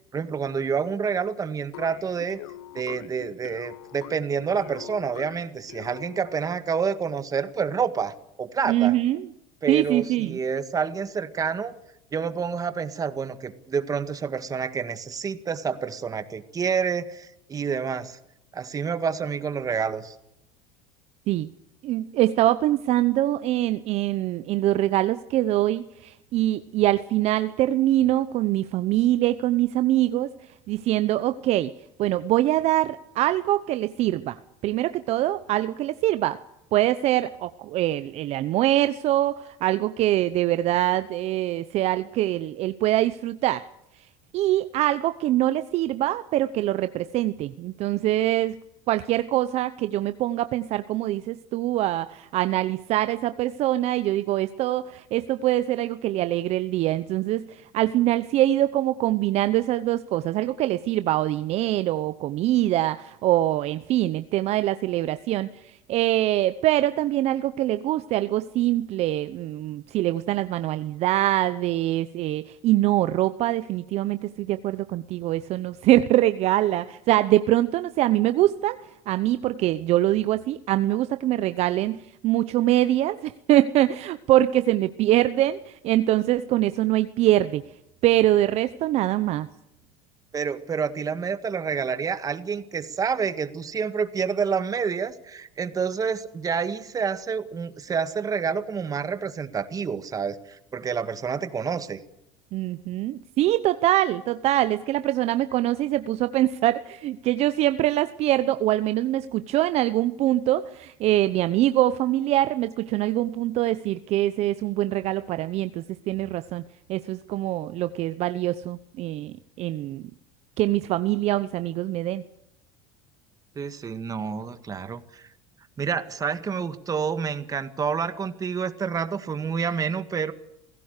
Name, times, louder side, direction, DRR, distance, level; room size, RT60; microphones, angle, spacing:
voice 1, 0.1-2.4 2.8-8.9 9.6-11.7 12.1-18.2 18.5-20.2 90.3-102.0 123.6-125.3 125.8-130.3, right 6 dB, 25° right, 11 dB, 1.9 m, -28 dB
sound 1, 1.7-6.5, left 15 dB, 85° left, 1.0 m, -43 dB
voice 2, 8.6-9.3 9.7-10.4 21.3-21.5 21.8-30.3 30.7-31.7 32.0-36.4 36.7-43.7 44.3-48.6 48.9-65.6 65.9-78.8 79.1-87.6 88.0-89.5 102.5-116.6 116.9-120.1 120.6-122.2, right 14 dB, 55° right, 12 dB, 0.9 m, -24 dB
28.0 x 16.5 x 6.7 m, 0.84 s
supercardioid pair, 110°, 13 cm